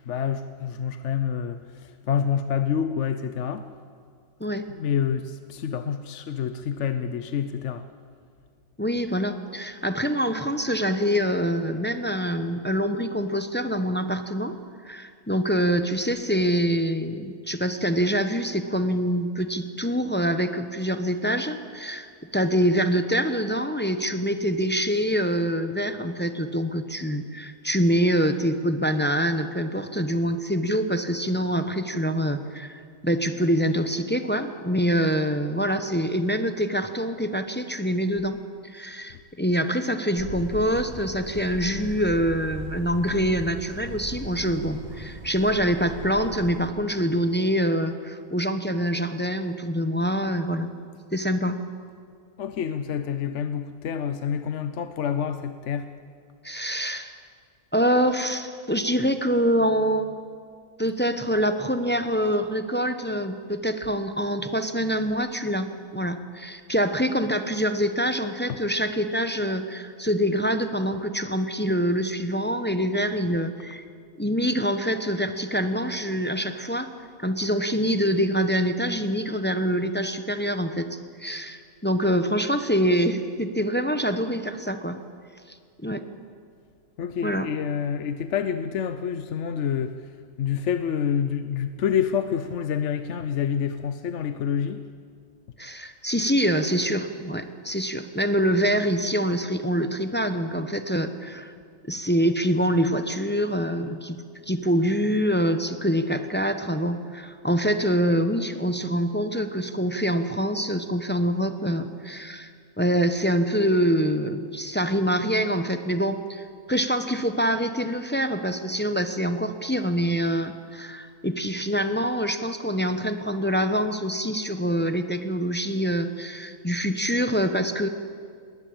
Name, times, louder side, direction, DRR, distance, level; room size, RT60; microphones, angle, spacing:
voice 1, 0.0-3.7 4.7-7.9 52.4-55.9 68.5-68.6 87.0-90.1 90.4-94.8, left 8 dB, 55° left, 10 dB, 0.9 m, -27 dB
voice 2, 8.8-14.5 14.8-38.4 38.6-50.7 51.1-51.6 56.4-57.1 57.7-60.1 60.8-65.7 65.9-73.8 74.2-76.9 77.2-80.9 81.2-85.0 85.5-85.6 85.8-86.0 87.2-87.5 95.6-101.5 101.9-104.2 104.5-112.5 112.8-127.9, equal, 10° left, 8 dB, 0.7 m, -25 dB
sound 1, 40.2-46.7, right 2 dB, 30° right, 1.5 m, -38 dB
21.0 x 18.0 x 8.8 m, 2.1 s
omnidirectional pair, 1.7 m